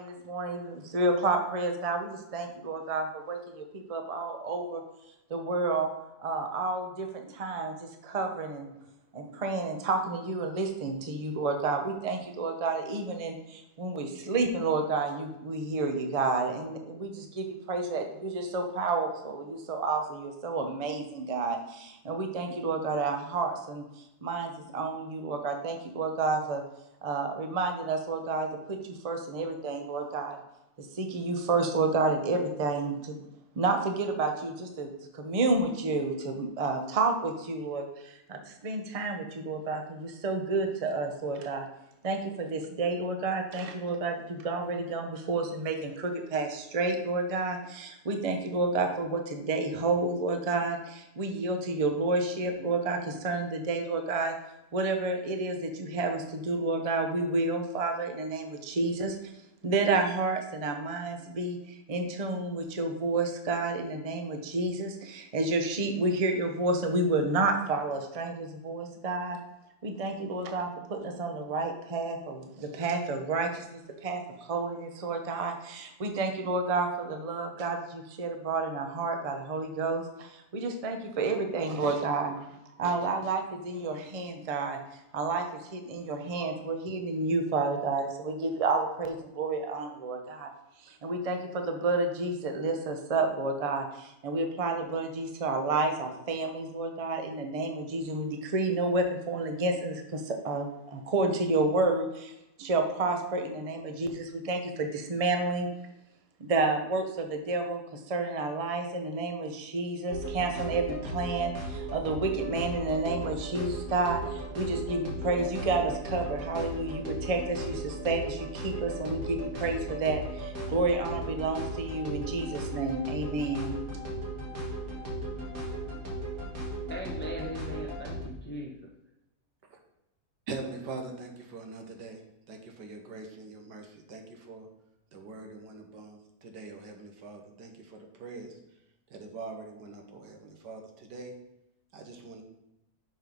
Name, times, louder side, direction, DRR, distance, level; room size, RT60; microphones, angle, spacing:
voice 1, 0.0-4.8 5.3-5.9 6.2-8.7 9.1-23.8 24.2-26.6 27.0-30.4 30.8-33.2 33.6-41.7 42.0-54.3 54.7-59.2 59.6-69.4 69.8-82.5 82.8-84.8 85.1-90.5 90.8-105.7 106.4-123.8, right 3 dB, 35° right, 5 dB, 0.6 m, -30 dB
sound 1, 110.1-128.2, right 1 dB, 60° right, 2.0 m, -36 dB
voice 2, 126.9-128.9, left 1 dB, 10° left, 1 dB, 0.5 m, -39 dB
voice 3, 130.5-132.2 132.5-134.7 135.1-138.6 139.1-141.3 141.9-142.4, right 3 dB, 90° right, 4 dB, 1.7 m, -43 dB
6.5 x 4.8 x 5.3 m, 0.88 s
omnidirectional pair, 1.8 m